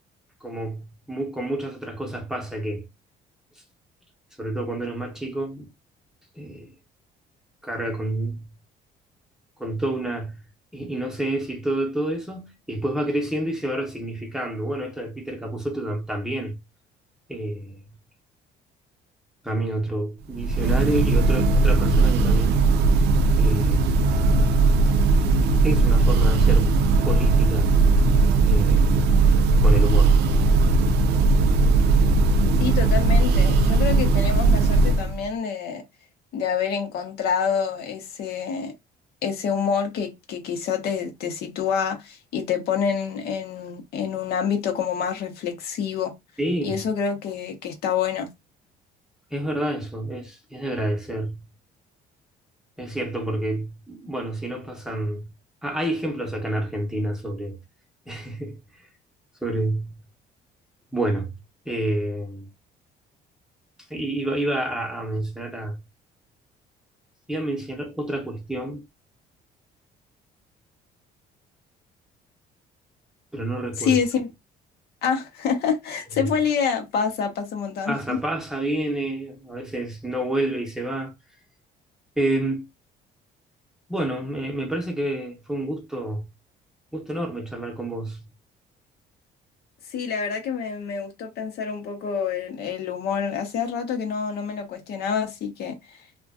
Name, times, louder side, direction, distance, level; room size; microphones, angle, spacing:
voice 1, 0.4-2.8 4.4-5.7 6.4-6.7 7.6-8.5 9.6-10.4 10.7-16.6 17.3-17.9 19.4-22.7 23.4-23.9 25.6-27.7 28.4-29.0 29.6-30.2 46.4-46.8 49.3-51.5 52.8-55.3 55.6-57.6 58.1-58.6 59.4-60.0 60.9-61.4 61.7-62.5 63.9-65.8 67.3-68.8 73.3-74.0 76.1-76.3 77.9-81.1 82.2-82.6 83.9-86.3 86.9-88.3, right 1 dB, 5° right, 0.8 m, -29 dB
Church bell, 20.3-35.2, right 3 dB, 80° right, 0.4 m, -18 dB
voice 2, 32.6-35.8 36.3-38.7 39.2-46.1 46.6-48.3 73.8-74.3 75.0-78.2 89.9-96.0, left 6 dB, 70° left, 0.7 m, -27 dB
2.5 x 2.2 x 2.4 m
cardioid pair, 110°, 17 cm